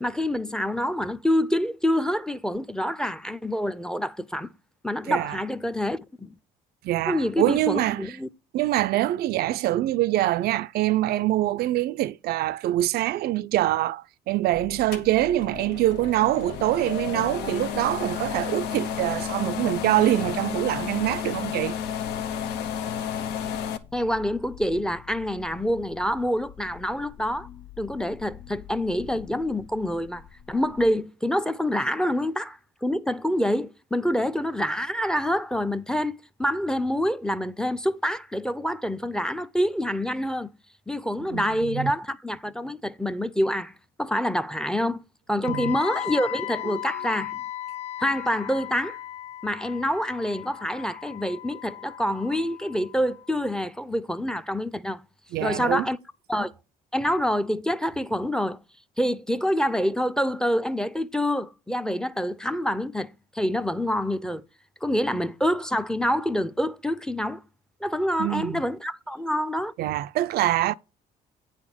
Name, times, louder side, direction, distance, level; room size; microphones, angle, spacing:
voice 1, 0.0-4.5 4.8-6.4 7.1-8.3 23.9-27.5 27.8-40.5 40.9-43.7 44.0-45.0 45.3-47.4 48.0-49.0 49.4-55.0 55.4-56.0 56.3-56.5 56.9-58.6 59.0-64.4 64.8-67.4 67.8-69.7, equal, 5° left, 0.5 m, -26 dB
voice 2, 6.8-8.0 8.5-21.7 41.2-41.9 45.4-45.7 46.7-46.8 55.3-55.9 68.2-68.6 69.8-70.7, right 15 dB, 70° right, 0.4 m, -24 dB
sound 1, 14.5-30.9, left 10 dB, 60° left, 0.5 m, -47 dB
sound 2, 14.9-23.8, left 8 dB, 80° left, 0.9 m, -32 dB
Wind instrument woodwind instrument, 45.4-53.4, left 12 dB, 40° left, 0.9 m, -36 dB
9.5 x 4.1 x 6.0 m
cardioid pair, 110°, 17 cm